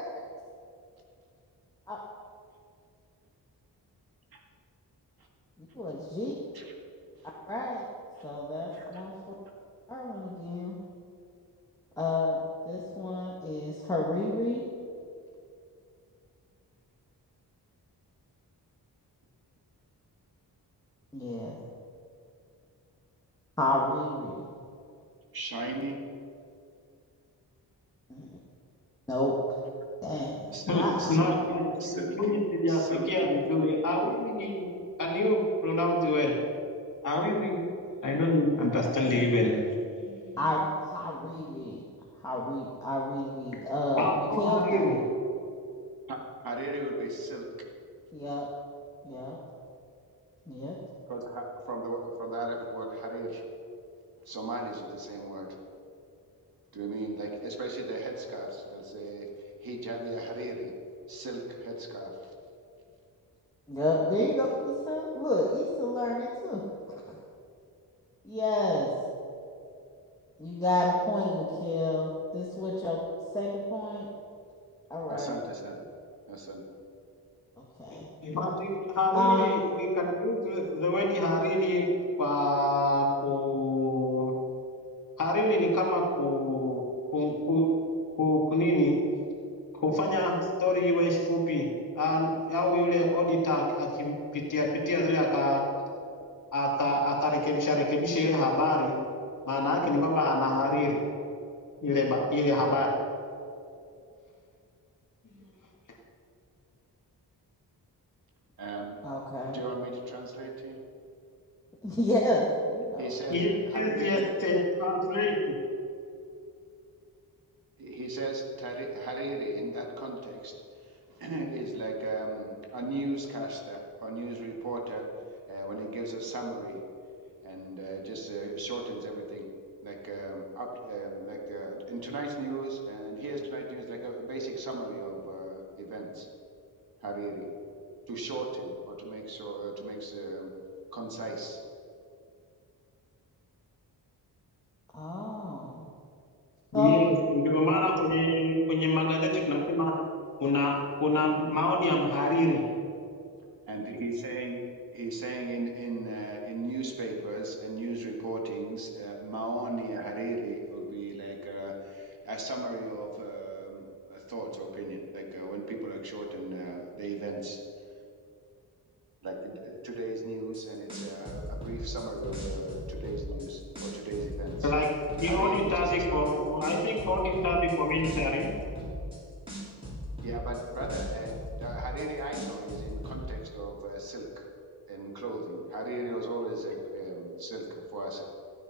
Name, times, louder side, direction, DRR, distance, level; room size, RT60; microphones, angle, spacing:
voice 1, 5.6-6.3 7.5-7.8 8.2-9.3 9.9-10.8 12.0-14.6 21.1-21.5 23.6-24.5 28.1-28.3 29.1-29.4 30.0-31.1 40.4-41.8 42.2-45.0 48.1-48.5 49.0-49.4 50.5-50.8 63.7-66.6 67.1-67.2 68.2-68.9 70.4-73.0 73.3-74.1 74.9-75.4 77.6-78.1 79.1-79.4 109.0-109.6 111.8-113.1 144.9-145.9 146.7-147.0, left 1 dB, 10° left, -4 dB, 1.6 m, -30 dB
voice 2, 8.7-9.0 25.3-26.0 30.5-32.4 32.7-33.4 46.1-46.2 46.4-47.5 51.1-53.4 54.3-55.5 56.7-59.3 59.6-60.7 61.1-62.3 64.2-64.3 75.1-75.8 76.3-76.6 108.6-109.0 109.4-110.8 113.0-114.3 117.8-120.5 120.8-125.0 125.5-126.8 127.4-129.5 129.8-136.3 137.0-137.4 138.1-140.5 140.9-141.6 153.7-154.6 154.9-167.6 169.2-174.7 175.2-176.4 180.2-184.5 184.9-188.2, right 2 dB, 65° right, 1 dB, 1.9 m, -36 dB
voice 3, 30.7-36.3 37.0-37.7 38.0-39.6 40.0-40.4 44.0-45.0 78.2-84.4 85.2-86.8 87.1-87.7 88.2-89.0 89.7-91.7 92.0-95.6 96.5-99.0 99.5-101.0 101.8-102.9 113.3-115.6 146.7-149.9 150.4-152.7 174.6-174.9 175.2-178.5, left 1 dB, 50° left, -1 dB, 2.0 m, -27 dB
sound 1, 170.5-170.6 170.9-173.5 173.8-176.3 176.6-179.2 179.5-182.0 182.3-183.2, equal, 15° right, 3.4 m, -39 dB
15.0 x 9.6 x 5.8 m, 2.5 s
wide cardioid pair, 175°, 40 cm